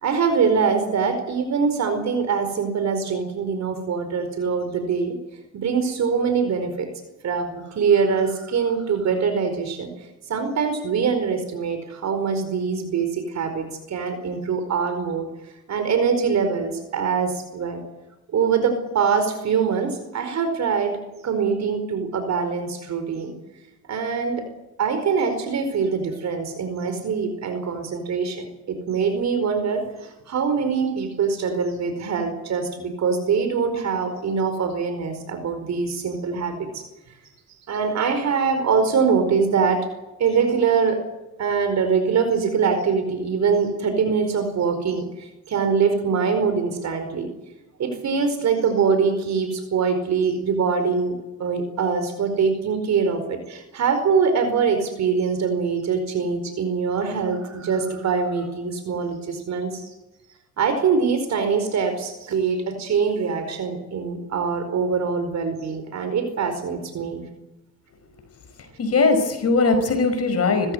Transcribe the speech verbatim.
I have realized that even something as simple as drinking enough water throughout the day brings so many benefits, from clearer skin to better digestion. Sometimes we underestimate how much these basic habits can improve our mood and energy levels as well. Over the past few months, I have tried committing to a balanced routine, and I can actually feel the difference in my sleep and concentration. It made me wonder how many people struggle with health just because they don't have enough awareness about these simple habits. And I have also noticed that irregular and a regular physical activity, even thirty minutes of walking, can lift my mood instantly. It feels like the body keeps quietly rewarding uh, us for taking care of it. Have you ever experienced a major change in your health just by making small adjustments? I think these tiny steps create a chain reaction in our overall well being, and it fascinates me. Yes, you are absolutely right.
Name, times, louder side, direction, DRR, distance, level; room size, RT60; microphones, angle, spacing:
voice 1, 0.0-5.2 5.5-6.9 7.2-9.9 10.3-15.3 15.7-17.8 18.3-21.0 21.2-23.3 23.9-24.4 24.8-36.9 37.7-39.9 40.2-41.0 41.4-47.3 47.8-51.1 51.4-59.8 60.6-67.2, right 5 dB, 65° right, 8 dB, 4.8 m, -23 dB
voice 2, 68.8-70.7, left 3 dB, 55° left, 7 dB, 5.2 m, -20 dB
23.0 x 15.0 x 9.8 m, 1.0 s
cardioid pair, 90°, 30 cm